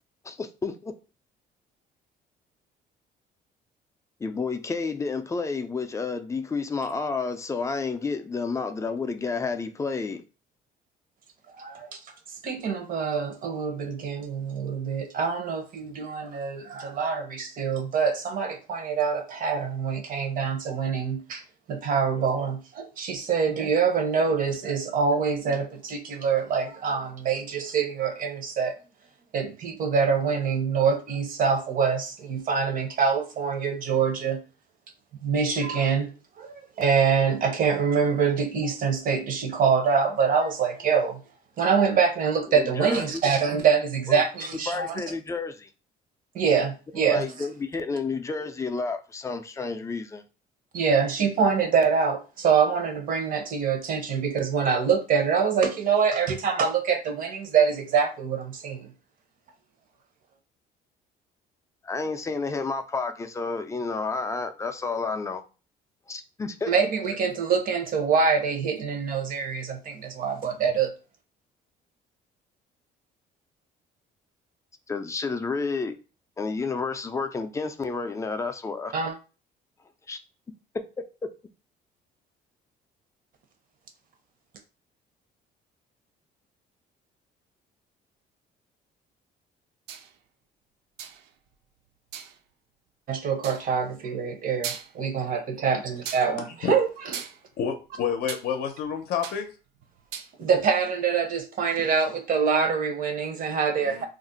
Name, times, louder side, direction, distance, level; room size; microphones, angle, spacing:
voice 1, 0.2-0.9 4.2-10.2 42.5-43.2 44.1-44.2 44.7-45.7 46.9-50.2 61.8-65.4 66.1-66.7 74.9-76.0 76.4-78.9 80.1-80.2 80.7-81.1, left 4 dB, 15° left, 0.4 m, -30 dB
voice 2, 11.6-12.0 12.4-21.4 21.7-28.7 29.3-34.4 35.2-36.1 36.4-41.2 41.6-45.0 46.3-47.3 50.7-58.9 66.7-70.9 78.9-79.2 93.1-96.9 100.4-104.0, right 6 dB, 55° right, 0.7 m, -25 dB
sound 1, 89.9-90.1 91.0-91.3 92.1-92.4 93.4-93.7 94.2-94.3 94.6-95.1 96.0-96.3 97.1-98.5 98.8-99.5 99.8-100.3, right 8 dB, 90° right, 0.4 m, -37 dB
voice 3, 97.6-99.5 103.9-104.0, left 7 dB, 65° left, 0.6 m, -29 dB
2.5 x 2.0 x 3.8 m
cardioid pair, 110°, 17 cm